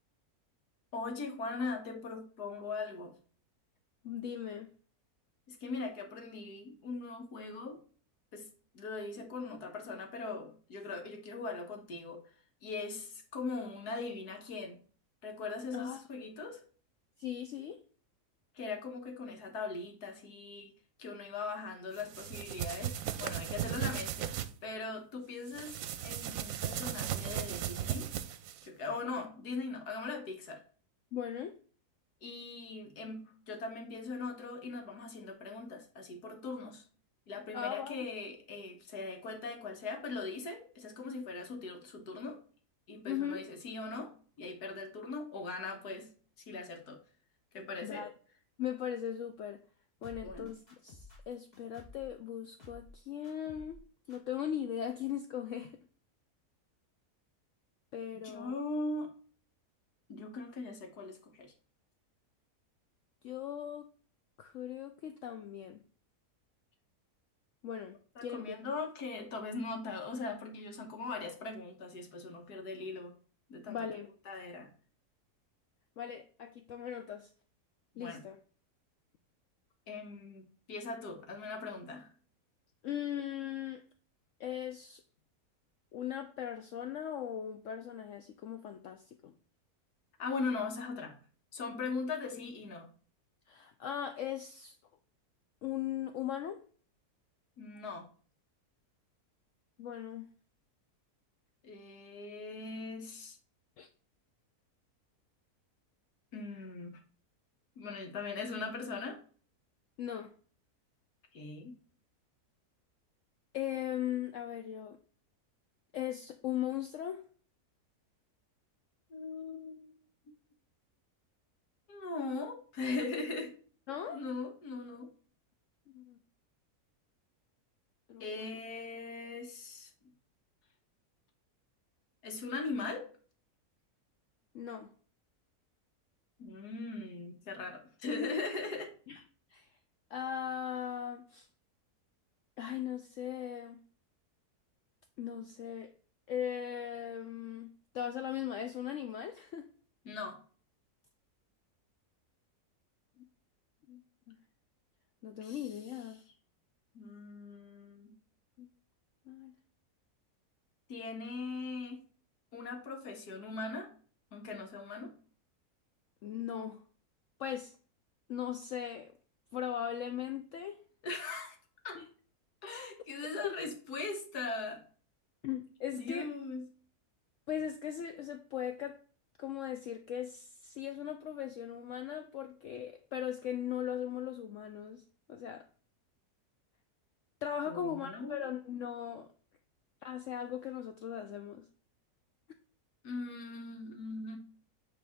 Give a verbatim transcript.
Oye, Juana, te propongo algo. Dime. Es que mira que aprendí un nuevo juego, pues lo hice con otra persona, pero yo creo que yo quiero jugarlo contigo. Y es como una adivina quién. ¿Recuerdas esos Ah, jueguitos? sí, sí. Que era como que con esa tablita así, que uno iba bajando las posibilidades. Bueno, hay que hacerlo en la mente. Pero tú piensas en un personaje de Disney. Yo creo- O no, Disney no, hagámoslo de Pixar. Bueno, Y em, yo también pienso en otro y nos vamos haciendo preguntas, así por turnos. La ah, primera va. que eh, se dé cuenta de cuál sea, pues lo dice. Esa es como si fuera su, tir- su turno. Y pues uno Ujú. dice sí o no, y ahí pierde el turno, o gana pues si le acertó. ¿Te parece? Dale. Me parece súper. Bueno, Bueno, entonces, espérate, busco a quién. No tengo ni idea a quién escoger, pero yo, yo creo que ya sé cuál escoger. yo creo que también. Bueno, ¿quién empieza? Recomiendo que tomes nota, o sea, porque ellos son como varias preguntas y después uno pierde el hilo de tanta Vale, preguntadera. vale, aquí tomo notas. Listo. Bueno. Empieza tú, hazme una pregunta. Mm, ¿es una persona o un personaje así como fantástico? Ah, bueno, no, esa es otra. Son preguntas de sí y no. Ah, ¿es un humano? No. Bueno, Es... mm, bueno, también es una persona. no. Ok. Em, a ver, yo. ¿Es un monstruo? Mm, no. ¿No? No, no, no. Mm, Pero bueno. Es... ¿Es un animal? No. Mmm, qué raro. Ah, ay, no sé. No sé. Em, te vas a hacer la misma. ¿Es un animal? No. No tengo ni idea. Mm, ¿tiene una profesión humana, aunque no sea humano? No. Pues, no sé. Probablemente. ¿Qué es esa respuesta? Es que, Dios. pues es que se, se puede ca- como decir que sí es una profesión humana porque, pero es que no lo hacemos los humanos. O sea, trabaja como humano, pero ¿Cómo? no hace algo que nosotros hacemos. Mm,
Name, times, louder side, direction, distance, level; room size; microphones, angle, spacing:
voice 1, 0.9-3.1 5.5-7.8 8.3-8.5 8.7-12.2 12.6-14.8 15.2-16.6 18.6-20.7 21.0-24.3 24.6-25.8 26.0-28.1 28.6-30.6 32.2-36.8 37.3-42.4 42.9-47.0 47.5-48.1 50.2-50.6 58.1-59.1 60.1-61.5 68.2-73.1 73.5-73.8 74.3-74.7 78.0-78.2 79.9-80.4 80.7-82.1 90.2-91.2 91.5-92.9 97.6-98.1 101.6-103.4 106.3-107.0 107.8-109.2 111.3-111.8 119.1-119.9 121.9-123.5 124.1-125.1 128.2-129.9 132.2-133.1 136.4-138.9 150.1-150.4 155.4-155.6 157.0-158.2 160.9-162.0 162.5-163.9 164.3-165.1 171.0-171.6 171.8-172.0 172.6-174.8 175.9-176.7 187.7-188.5 193.0-194.4, left 3 dB, 90° left, 1.8 m, -40 dB
voice 2, 4.0-4.7 15.7-16.0 17.2-17.8 29.0-29.2 31.1-31.6 37.5-38.0 43.0-43.4 47.8-48.1 48.6-49.6 50.0-53.8 54.1-55.8 57.9-58.5 63.2-63.9 64.4-65.8 67.6-68.6 73.7-74.1 76.0-77.3 78.0-78.4 82.8-83.8 84.4-85.0 85.9-89.3 93.5-94.8 95.6-96.6 99.8-100.3 103.8-103.9 110.0-110.3 113.5-115.0 115.9-117.3 123.9-124.2 125.9-126.2 128.1-128.6 134.5-134.9 139.1-139.2 139.5-139.7 140.1-141.5 142.6-143.8 145.2-145.9 146.3-149.7 153.9-154.4 155.2-156.2 158.6-158.7 159.3-159.5 166.2-166.8 167.4-167.8 168.3-169.1 169.5-170.8 171.9-172.1 173.4-173.5 175.4-176.3 177.5-179.0 179.4-185.0 185.3-185.7 187.4-189.3 190.0-191.7, left 10 dB, 65° left, 0.8 m, -39 dB
sound 1, 22.0-24.5 25.5-28.6, right 10 dB, 70° right, 1.0 m, -37 dB
sound 2, 50.0-52.1 52.6-53.0 53.2-53.8 54.1-54.2, left 3 dB, 40° left, 2.4 m, -53 dB
8.8 x 3.4 x 3.5 m
omnidirectional pair, 1.6 m